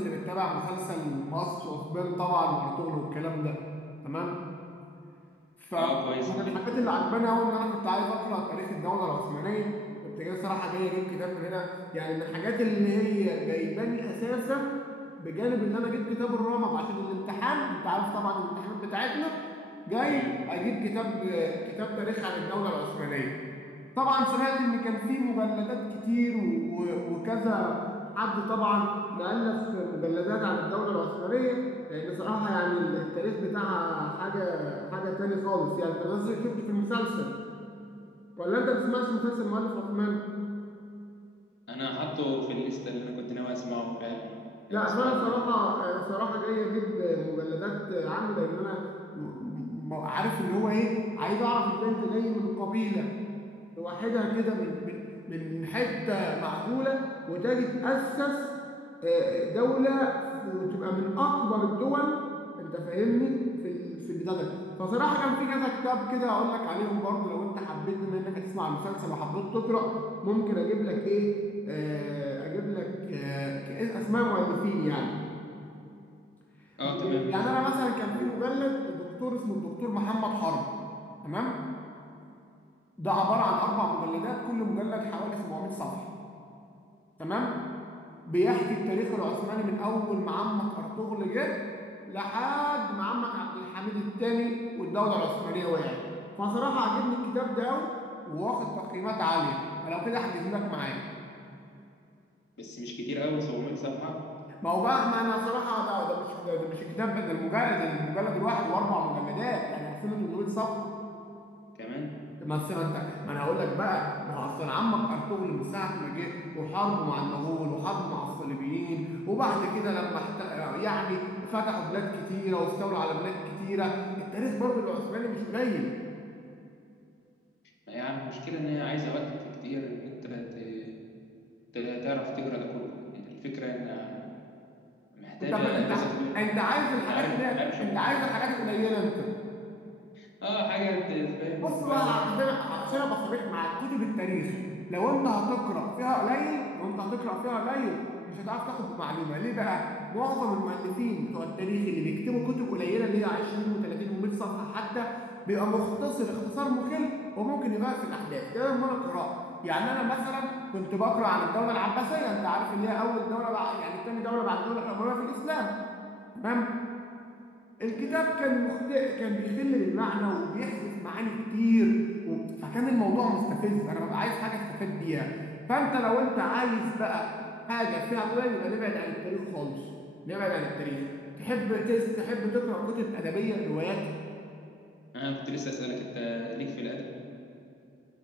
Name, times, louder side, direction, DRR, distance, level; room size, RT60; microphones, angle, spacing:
voice 1, 0.0-3.7 4.0-4.5 5.6-5.9 6.4-14.8 15.2-19.4 19.9-23.4 24.0-37.4 38.4-40.5 44.7-53.2 53.8-58.5 59.0-62.3 62.6-75.2 76.9-80.7 81.2-81.6 83.0-86.1 87.2-87.7 88.3-91.6 92.1-96.1 96.4-97.9 98.3-101.0 104.6-110.9 112.4-125.9 135.4-139.3 141.6-144.6 144.9-148.0 148.3-155.2 155.5-159.4 159.6-165.9 166.3-166.8 167.8-175.4 175.7-177.4 177.7-179.9 180.3-181.1 181.4-184.1, left 1 dB, 10° left, 0 dB, 0.4 m, -30 dB
voice 2, 5.7-6.9 20.1-20.3 41.7-44.4 44.7-45.4 76.8-77.4 78.1-78.4 102.6-104.2 111.8-112.1 127.9-129.3 129.6-131.0 131.7-134.2 135.1-136.3 137.0-138.1 140.2-143.0 144.5-144.6 167.9-168.2 185.1-187.0, left 1 dB, 60° left, 1 dB, 1.0 m, -33 dB
11.0 x 3.9 x 5.5 m, 2.6 s
head